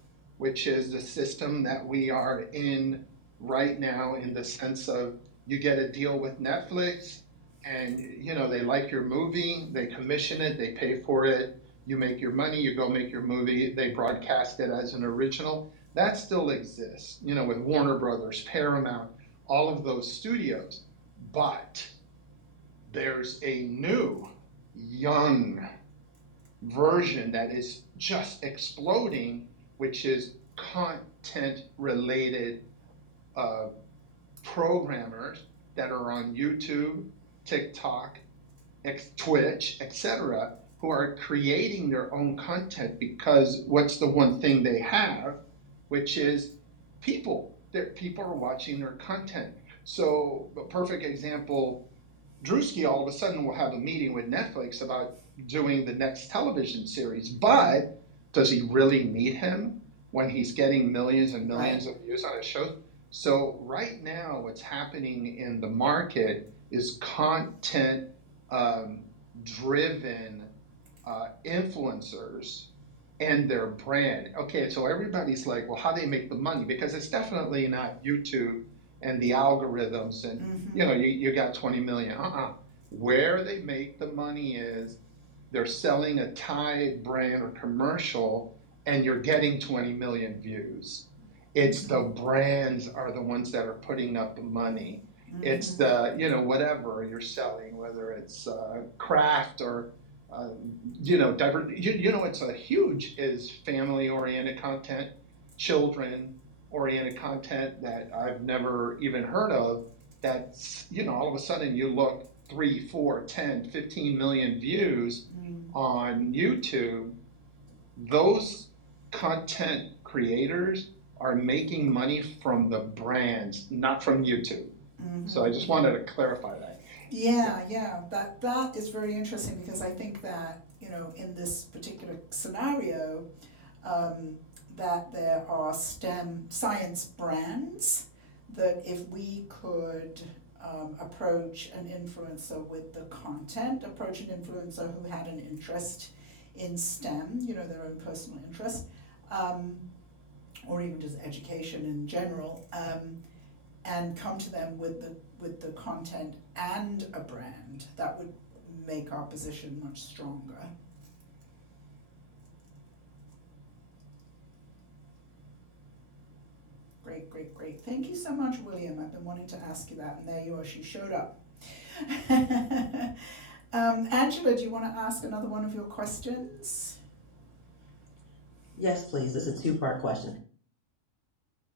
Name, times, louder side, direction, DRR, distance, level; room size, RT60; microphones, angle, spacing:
voice 1, 0.4-3.0 3.4-5.1 5.5-7.2 7.6-11.5 11.9-15.6 15.9-19.1 19.5-20.8 21.2-21.9 22.9-24.3 24.7-25.8 26.6-29.4 29.8-30.3 30.6-32.6 33.3-33.7 34.4-35.4 35.8-37.0 37.5-38.1 38.8-40.5 40.8-45.3 45.9-46.5 47.0-47.4 47.7-51.8 52.4-55.1 55.4-57.8 58.3-59.7 60.1-62.7 63.1-66.4 66.7-68.0 68.5-69.0 69.3-70.5 71.1-72.7 73.2-78.6 79.0-80.4 80.7-82.5 82.9-84.9 85.5-88.4 88.9-91.0 91.5-95.0 95.4-99.8 100.3-105.1 105.6-106.3 106.7-109.8 110.2-112.2 112.5-115.2 115.7-117.1 118.0-118.6 119.1-120.8 121.2-124.7 125.3-127.1 127.4-127.5, right 4 dB, 80° right, 4 dB, 1.3 m, -28 dB
voice 2, 22.0-22.8 26.6-26.7 29.7-29.8 32.9-33.0 34.1-34.2 34.5-34.6 35.4-35.8 38.6-38.9 46.8-47.0 52.2-52.4 57.5-57.8 61.4-61.8 64.4-64.5 69.6-69.7 70.7-71.1 72.4-72.9 80.3-80.8 85.0-85.5 91.1-91.3 91.6-92.0 95.3-95.8 98.2-98.4 100.5-100.7 105.5-105.6 106.5-106.7 108.1-108.2 115.3-115.8 117.5-118.2 119.0-119.1 125.0-125.9 127.0-150.0 150.3-161.3 161.6-162.0 162.4-164.9 165.5-166.0 166.5-178.8, right 1 dB, 65° right, 0 dB, 1.9 m, -35 dB
voice 3, 178.8-180.4, left 2 dB, 55° left, 2 dB, 0.7 m, -30 dB
5.1 x 2.4 x 3.0 m, 0.40 s
omnidirectional pair, 1.6 m